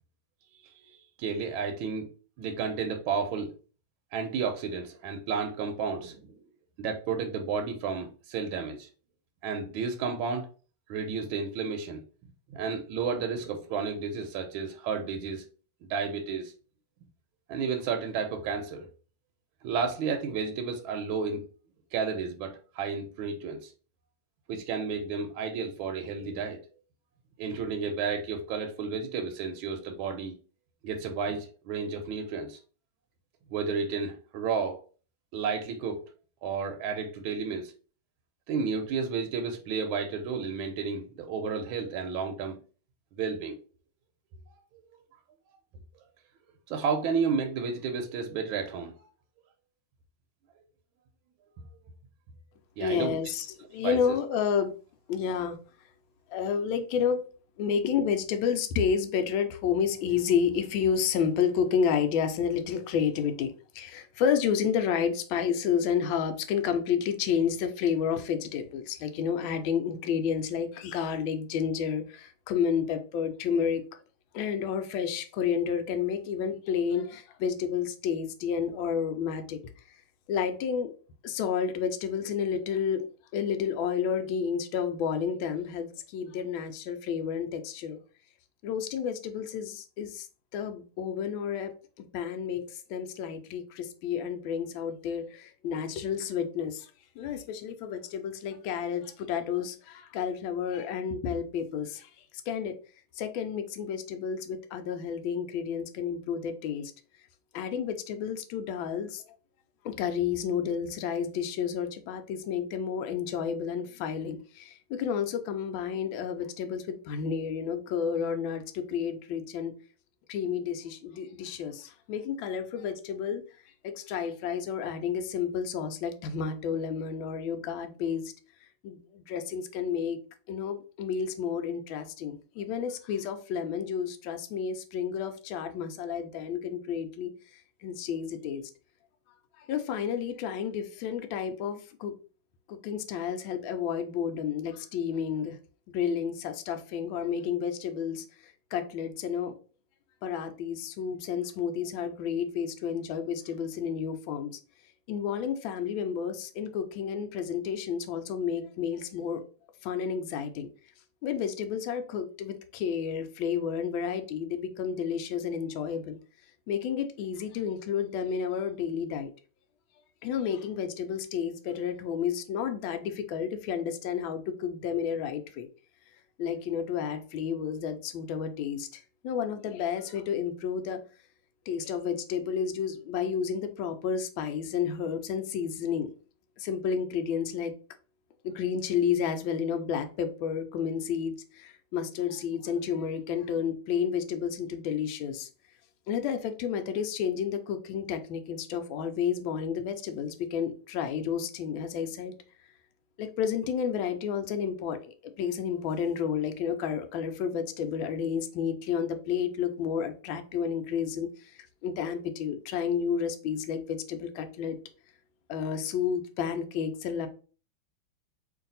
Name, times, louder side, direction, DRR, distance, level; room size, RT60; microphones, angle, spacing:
voice 1, 0.6-2.1 2.4-3.5 4.1-6.4 6.8-8.9 9.4-10.5 10.9-15.4 15.9-16.5 17.5-18.9 19.6-21.4 21.9-23.7 24.5-26.6 27.4-30.3 30.8-32.6 33.5-34.8 35.3-36.0 36.4-37.7 38.5-42.6 43.1-43.6 46.7-48.9 52.8-53.2 53.8-54.2, right 5 dB, 80° right, 3 dB, 1.4 m, -32 dB
voice 2, 52.8-53.5 53.7-54.7 55.1-55.6 56.3-57.2 57.6-73.8 74.3-79.6 80.3-80.9 81.2-88.0 88.6-90.3 90.5-91.7 92.1-96.9 97.2-102.1 102.5-102.7 103.2-106.9 107.5-109.2 109.8-119.7 120.3-123.4 123.8-128.3 128.8-130.2 130.5-137.3 137.8-138.7 139.7-142.1 142.7-145.6 145.9-148.2 148.7-149.5 150.2-154.6 155.1-159.4 159.8-160.7 161.2-166.2 166.7-169.3 170.2-175.7 176.4-181.0 181.7-186.1 186.6-187.7 188.4-195.5 196.1-202.3 203.2-211.3 211.8-214.8 215.5-217.3, left 7 dB, 80° left, 7 dB, 1.3 m, -31 dB
3.2 x 2.6 x 3.9 m, 0.37 s
omnidirectional pair, 2.2 m